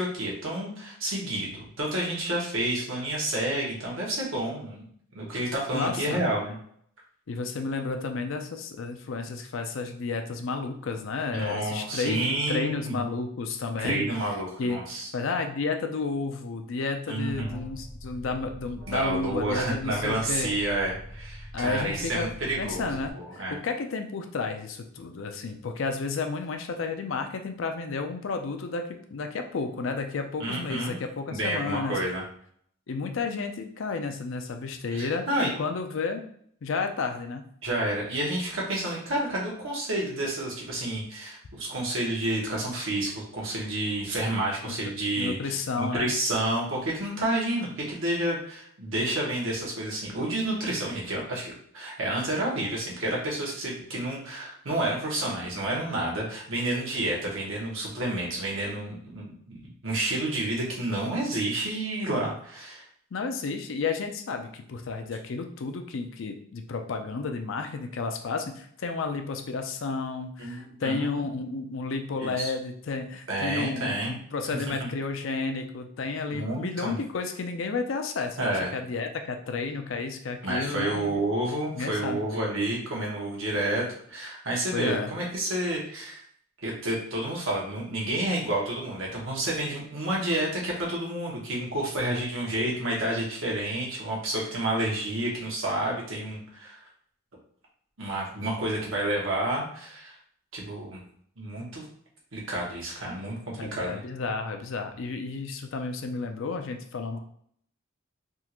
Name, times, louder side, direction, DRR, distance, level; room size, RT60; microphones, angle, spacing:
voice 1, 0.0-4.8 5.1-6.5 11.3-13.0 13.8-15.1 17.1-17.6 18.9-22.9 23.1-23.6 30.4-31.0 31.3-32.2 34.9-35.5 37.6-62.9 70.4-71.2 72.2-72.5 73.3-74.2 74.8-74.9 76.3-77.0 78.4-78.7 80.4-86.2 86.6-96.8 98.0-100.1 100.5-101.0 101.4-101.9 102.3-104.0, right 1 dB, 75° right, -3 dB, 1.2 m, -30 dB
voice 2, 5.7-6.3 7.3-14.0 14.6-14.8 15.1-20.5 21.5-32.0 32.9-35.3 35.6-36.2 36.6-37.4 44.6-44.8 45.1-46.1 63.1-81.2 81.7-82.2 84.7-85.1 103.6-107.2, left 4 dB, 65° left, 6 dB, 0.5 m, -32 dB
Alarm, 17.3-23.1, equal, 5° left, 1.1 m, -43 dB
3.6 x 2.4 x 2.9 m, 0.63 s
head